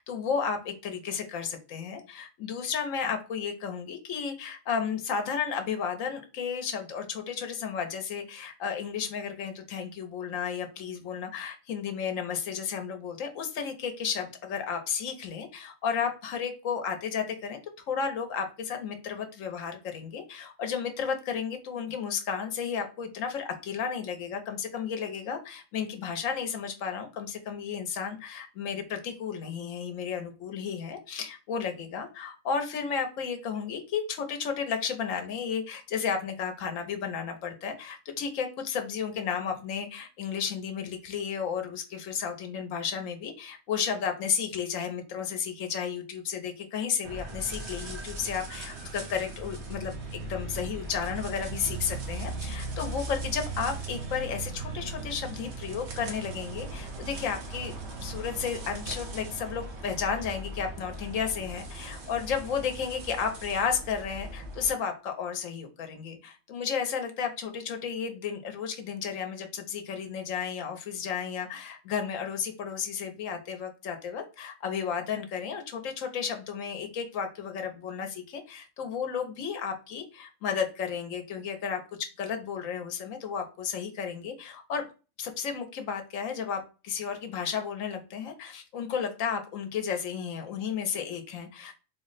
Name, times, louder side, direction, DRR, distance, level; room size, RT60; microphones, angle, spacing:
voice 1, 0.0-17.6 17.9-57.7 58.0-84.9 85.2-91.7, left 6 dB, 90° left, 5 dB, 1.1 m, -33 dB
raschelnde Blumen, 47.0-64.7, right 2 dB, 60° right, 1.1 m, -38 dB
3.9 x 2.1 x 3.9 m, 0.32 s
omnidirectional pair, 1.3 m